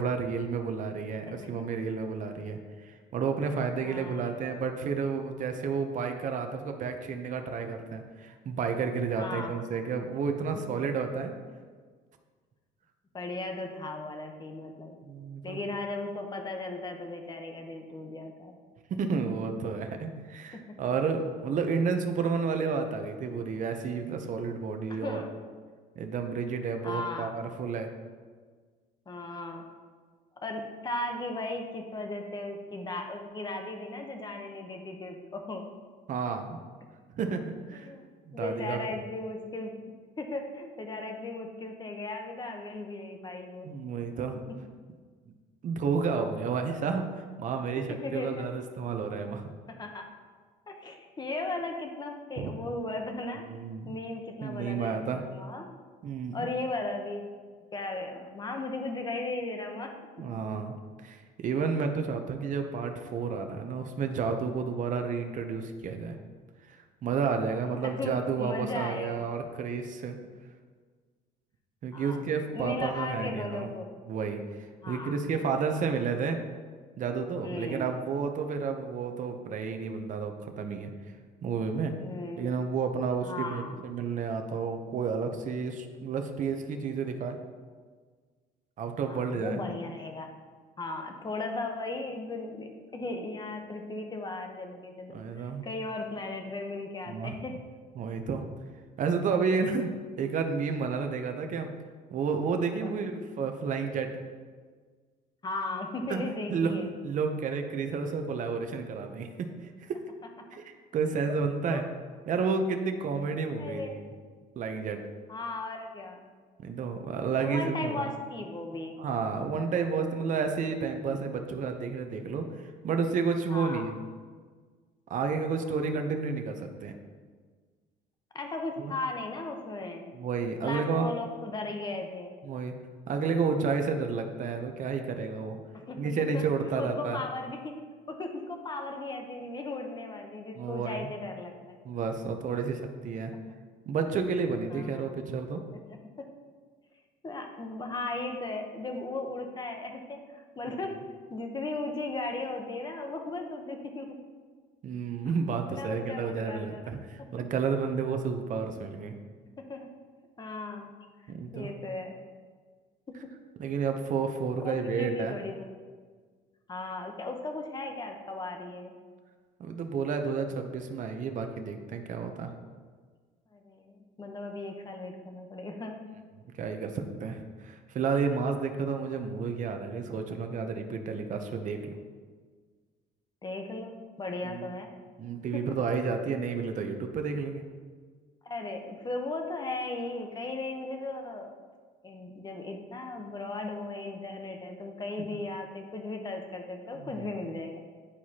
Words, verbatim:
थोड़ा रियल में बुला रही है, उसकी मम्मी रियल में बुला रही है, और वो अपने फ़ायदे के लिए बुलाते हैं। बट फिर वो- जैसे वो बाइकर आता है उसका बैग छीनने का ट्राई करते हैं, बाइकर गिर जाते हैं एकदम हाँ, से, क्या वो इतना सॉलिड होता है। बढ़िया तो था वो वाला सीन मतलब। हम्म, तो लेकिन हाँ, जब उसको पता चलता है तो बेचारे का दिल टूट जाता है। वो तो है। और मतलब इंडियन सुपरमैन वाली बात आ गई थी पूरी, वैसी सॉलिड बॉडी और एकदम रिजिड है, बहुत हाँ पावरफुल है। हाँ। और था कि भाई किस वजह से उसकी दा उसकी दादी थी ना जो जाने नहीं देती थी उसको। हाँ। दादी का। बेचारा इतनी मुश्किल बेचारा इतनी मुश्किल से गया, अभी तो मिल भी नहीं पाई वो। वही तो, धोखा हो गया भाई साहब, माँ मेरी शक्तियों का गलत इस्तेमाल हो रहा है माँ। ये वाला कितना फे- वो हुआ था ना। मीम कितना हम्म, बना नीम था आया था। कि माँ। और हम्म। ये वाला भी, क्या माँ मुझे कुछ दिखाई नहीं दे रहा माँ। हाँ। इवन मैं तो चाहता हूँ कि जब पार्ट फोर आ रहा है ना, उसमें जादू को दोबारा रीइंट्रोड्यूस किया जाए। मजा आ जाएगा, मतलब जादू वापस मजा आ गया आएगा। और क्रेज, क्योंकि हाँ, उसके पापा तो है निभाएंगे नहीं ना। दोनों को। वही, क्योंकि क्रिस हाँ। के फादर से मिले थे जादू तो, लेकिन हम्म अब वो तो फिर अब वो तो रहे ही नहीं, बंदा तो खत्म ही है मूवी में। लेकिन हम्म। अब वो अपना उसके बेटे हाँ से मिलने आता हो, कोई अलग सी मतलब स्पेस की चीजें दिखाए, आउट ऑफ हाँ, वर्ल्ड वो जाए। बढ़िया रहेगा। हाँ, थोड़ा सा वही दुन- यहाँ पृथ्वी से बाहर चलने से तो ऐसा। कहीं और प्लेनेट पे मिल के आते हाँ, हैं। वही तो। ऐसे तो अभी एक एक आध मीम बना था, देखा था क्या, वो वो देखी मूवी फ्लाइंग जेट। हाँ मैंने लो, देखी है। लोग कह रहे क्रिस और उसका कोलैबोरेशन करा देंगे। कोई सेंस बनता है यार, वो कितनी कॉमेडी मूवी अरे थी फ्लाइंग जेट। हाँ, और क्या। नहीं तो, अलग ही वन टाइम मतलब। वॉच थी वो भी। हाँ, वन टाइम वॉच थी, मतलब ऐसे ही टाइम पास है, बच्चों के साथ देख रहे देख लो। बट उससे कुछ वो नहीं है, हाँ, आगे का कुछ स्टोरी कंटिन्यू नहीं कर सकते हैं। ऐसा कुछ मतलब था नहीं ना उसमें। वही, अगले लास्ट को, में वो लोग सुधर ही गए थे। वही, अगले को ऊंचाई से डर लगता है तो क्या ही करेगा वो, नीचे नीचे उड़ता उसको रहता है। पावर भी उसको पावर भी ऐसी भी नहीं उड़ने वाली जिसको वही, ऊंचाई से डर लगता बस और थोड़ी सी शक्ति है। है। बच्चों के लिए बनी थी खैर वो हाँ। पिक्चर तो। हाँ, ये तो है, जब वो उड़ता है ऐसे मतलब जितनी ऊंची गाड़ियां होती है ना वो बस उतनी ऊ- हम्म, बात तो शहर के लग अंदर जाने जाता लगता है, है। मतलब गलत बंदे को सुपर पावर्स मिल गई। हाँ, नहीं तो, ये तो है। लेकिन अब फोर फोर का ही वेट ओटीटी है। थोड़ी ना। हाँ, क्या उसका कुछ है क्या, कब आ रही है? अभी तो बोला है दो हज़ार छब्बीस में आएगी, बाकी देखते हैं क्या होता है। अरे, मतलब अभी एक साल वेट करना पड़ेगा। हम्म, क्या ही कर सकते हैं। फिलहाल ये मास देखे तो मुझे मूवी की याद आ गई, सोच रहा हूँ कि आज रिपीट टेलीकास्ट पे देख लूँ। देख लो, बढ़िया तो है। टीवी पे तो आ ही जाती है, नहीं मिले तो यूट्यूब पे देख लेंगे। अरे, फिर वो तो है ही, कहीं नहीं मिले तो इन- जब इतना ब्रॉड वो है इंटरनेट है, तुम कहीं भी यहाँ से कुछ भी सर्च कर सकते हो, कुछ भी हम्म, मिल जाएगा।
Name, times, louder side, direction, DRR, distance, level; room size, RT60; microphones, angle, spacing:
voice 1, 0.0-11.3 15.0-15.6 18.9-25.2 26.0-27.9 36.1-36.6 37.2-37.9 38.3-38.8 43.6-44.4 45.6-49.5 52.4-52.5 53.5-54.0 54.4-55.2 56.0-56.5 60.2-60.7 61.0-66.2 66.7-70.2 71.8-73.7 74.1-74.4 74.9-76.4 77.0-80.9 81.4-81.9 82.4-87.4 88.8-89.6 95.1-95.6 97.1-97.3 98.0-98.5 99.0-101.7 102.1-104.1 106.1-106.2 106.5-106.8 107.0-109.5 109.8-110.0 110.5-111.9 112.3-114.1 114.6-115.0 116.6-118.1 119.0-124.1 125.1-126.9 128.8-128.9 130.1-131.1 132.4-132.7 133.1-135.6 136.0-137.2 140.6-141.1 141.8-143.3 143.9-145.6 154.8-159.1 161.3-161.7 163.6-165.3 169.6-172.5 176.6-182.0 184.4-184.7 185.2-187.6 196.9-197.3, right 5 dB, 50° right, 5 dB, 0.7 m, -31 dB
voice 2, 3.8-4.3 9.2-9.5 13.1-15.0 15.4-18.6 20.5-20.8 24.9-25.3 26.8-27.3 29.1-29.7 30.4-35.6 37.7-38.1 38.3-39.7 40.2-43.7 47.9-48.5 49.7-50.1 50.7-53.4 53.9-55.7 56.3-57.2 57.7-60.0 67.8-69.2 71.9-72.3 72.5-73.9 74.8-75.2 77.4-77.9 82.0-82.6 83.2-83.7 89.1-90.3 90.8-97.6 102.8-103.1 105.4-106.9 110.5-110.6 111.7-111.8 113.6-114.0 115.3-116.2 116.8-116.9 117.4-119.0 123.5-123.9 125.7-125.9 128.3-130.1 130.6-132.3 135.7-136.4 136.8-137.8 138.1-141.8 144.7-145.1 145.9-146.3 147.2-151.0 151.3-154.2 155.3-156.8 159.6-159.9 160.4-160.9 161.3-162.2 163.1-163.2 164.6-165.7 166.7-169.0 173.5-176.0 183.4-184.9 185.5-185.6 188.4-191.5 192.0-197.8, left 2 dB, 25° left, 4 dB, 0.9 m, -37 dB
9.8 x 4.7 x 2.9 m, 1.5 s
cardioid pair, 110°, 17 cm